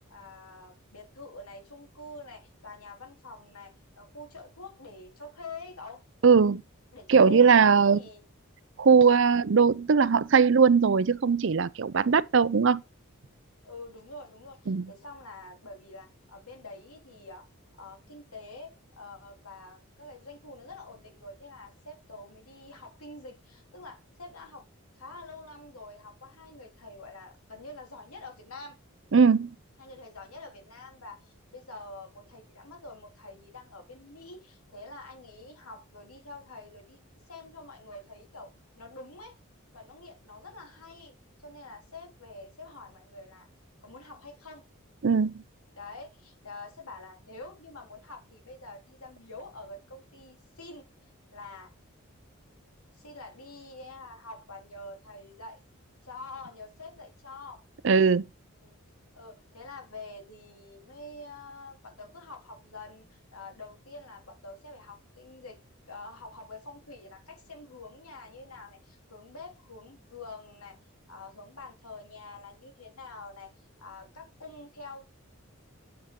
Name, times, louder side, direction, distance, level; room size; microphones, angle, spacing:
voice 1, 0.1-6.0 6.9-7.5 7.9-8.2 9.2-9.4 13.6-17.5 17.8-24.6 25.0-28.8 29.8-37.0 37.3-39.4 39.7-41.1 41.4-43.5 43.8-44.7 45.7-50.9 51.3-51.7 52.9-55.6 56.0-57.6 58.6-58.7 59.1-65.6 65.9-70.8 71.1-73.5 73.8-75.1, left 2 dB, 85° left, 3.4 m, -46 dB
voice 2, 6.2-6.6 7.1-8.0 8.8-12.8 14.7-14.9 29.1-29.5 45.0-45.4 57.8-58.2, right 5 dB, 55° right, 0.5 m, -20 dB
8.7 x 8.0 x 3.7 m
head